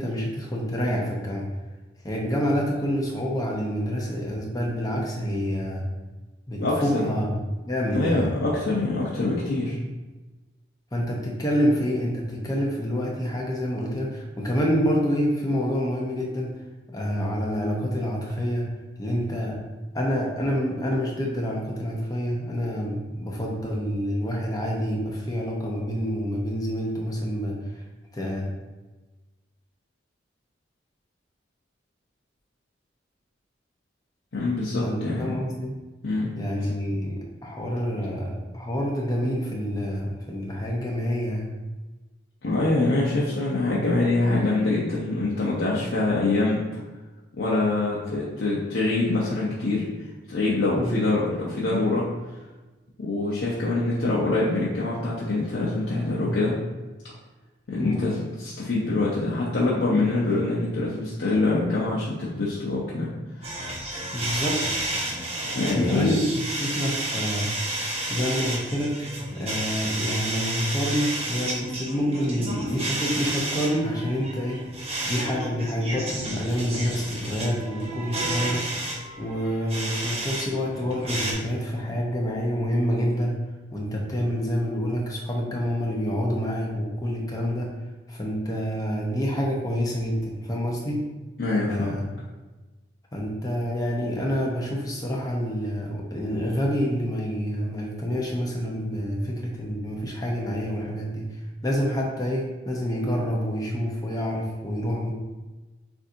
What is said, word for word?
أنت مش هتدخل تريح في الجامعة. يعني الجامعة لا تقل صعوبة عن المدرسة، بل بالعكس هي أكثر. بتفوقها جامد يعني. أيوة، أكثر يعني أكثر بكتير. فانت بتتكلم في ايه؟ انت بتتكلم في دلوقتي حاجه زي ما قلت لك. وكمان برضو ايه، في موضوع مهم جدا آه على العلاقات العاطفيه. اللي انت، انا انا انا مش ضد العلاقات العاطفيه. انا بفضل الواحد عادي يبقى في علاقه ما بينه وما بين زميلته مثلا، ما ت- مم، بالظبط فانت فاهم يعني. قصدي. مم. يعني حوار حوار ده جميل في ال- في الحياه الجامعيه يعني. أيوة يعني أنا شايف صراحة إن الحياة الجامعية دي حاجة جامدة جدا، إن أنت متعيش فيها أيام ولا ت- ت- تغيب مثلا كتير. تغيب لو في در... لو في ضرورة. وشايف كمان إن أنت لو قريب من الجامعة بتاعتك إن أنت لازم تحضر وكده، إن أنت مم. لازم تستفيد بالوقت ده. حتى الأكبر مننا بيقول لنا إن أنتوا لازم تستغلوا الجامعة عشان تتبسطوا أو كده. بالظبط. وكمان يعني الفكرة في زي ما قلت لك، آه يعني لو هنقارن، هي في المجمل مش هت- مش هتقارن عشان انت ايه، دي حاجة ودي حاجة. برضه بتبقى أيام المدرسة ذكريات وكل شوية. وفي نفس الوقت برضه الذكريات في الحياة الجامعية مهمة جدا. وانت بتعمل زي ما بيقولك صحاب الجامعة هما اللي بيقعدوا معاك وكل الكلام ده. فانت دي حاجة كويسة جدا، فاهم قصدي؟ أيوة فاهم. آه، فانت يعني انا بشوف الصراحة ال- الغبي اللي ما ي- ما يقتنعش مثلا بفكرة ان مفيش حاجة جماعية والحاجات دي. لازم حتى ايه، لازم يجرب ويشوف ويعرف ويروح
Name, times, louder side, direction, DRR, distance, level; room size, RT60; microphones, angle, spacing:
voice 1, 0.0-1.5 2.0-5.8 6.5-8.3 10.9-16.5 16.9-18.6 19.0-19.6 19.9-27.8 28.1-28.5 34.8-35.7 36.4-41.5 50.7-51.0 57.8-58.1 64.1-64.6 65.7-67.5 68.1-68.9 69.3-74.6 75.0-78.7 79.2-83.3 83.7-87.7 88.1-91.0 91.6-92.1 93.1-105.1, equal, 20° left, -2 dB, 0.7 m, -27 dB
voice 2, 6.6-7.1 7.9-9.8 34.3-35.4 36.0-36.3 36.6-36.7 42.4-46.6 47.3-49.9 50.3-52.1 53.0-56.6 57.7-63.1 63.4-63.5 65.4-66.1 91.4-92.0, left 2 dB, 70° left, -7 dB, 0.8 m, -25 dB
sound 1, 63.4-80.4 80.7-81.3, right 1 dB, 30° right, 0.9 m, -31 dB
7.0 x 2.6 x 2.6 m, 1.2 s
head